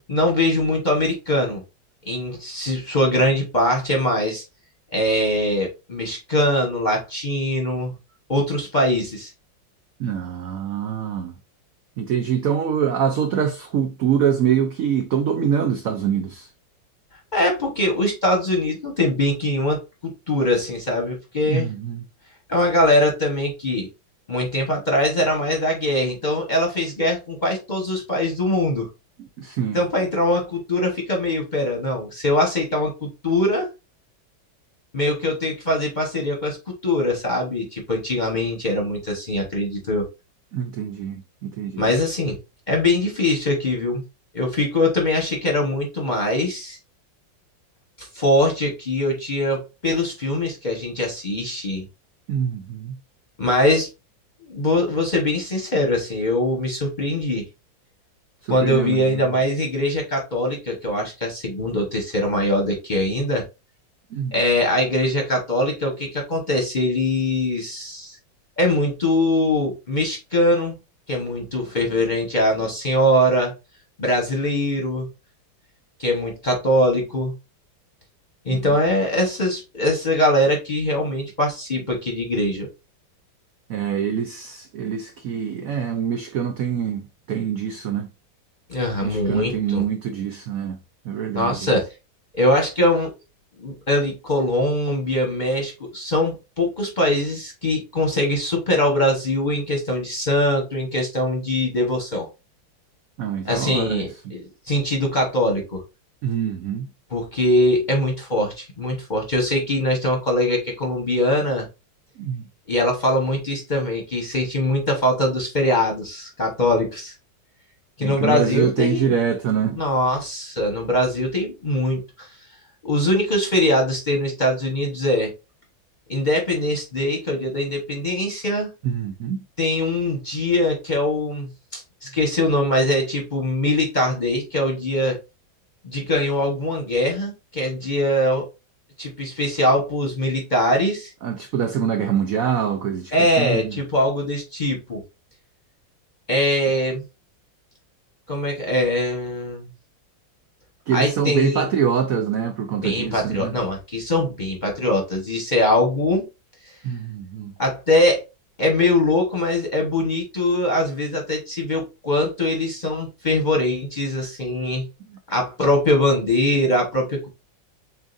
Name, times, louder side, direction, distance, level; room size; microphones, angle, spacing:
voice 1, 0.0-1.6 2.1-4.4 4.9-7.9 8.3-9.3 17.3-21.7 22.5-23.9 24.3-28.9 29.7-33.7 34.9-40.1 41.8-42.4 42.7-44.0 44.3-46.8 48.0-51.8 53.4-53.9 54.5-57.5 58.5-63.5 64.3-68.2 68.6-70.7 71.1-73.5 74.0-75.1 76.0-77.3 78.4-82.7 88.7-89.8 91.3-91.9 92.3-93.1 93.6-102.3 103.4-105.8 107.1-111.7 112.7-117.1 118.0-119.1 119.8-122.3 122.8-125.3 126.1-128.7 129.6-135.2 135.8-138.5 139.0-141.1 143.1-145.0 146.3-147.0 148.3-149.7 150.9-151.7 152.8-156.2 157.6-158.2 158.6-164.9 165.3-167.3, left 1 dB, 30° left, 0.9 m, -22 dB
voice 2, 10.0-11.3 12.0-16.5 21.4-22.0 29.2-29.8 40.5-41.9 52.3-53.0 58.4-59.3 64.1-64.3 78.5-78.8 83.7-88.1 89.0-90.8 91.0-91.7 103.2-104.3 106.2-106.9 112.2-112.4 118.0-119.8 128.8-129.4 141.2-143.8 150.9-153.5 156.8-157.5, right 8 dB, 75° right, 0.8 m, -24 dB
7.1 x 2.5 x 2.5 m
omnidirectional pair, 2.1 m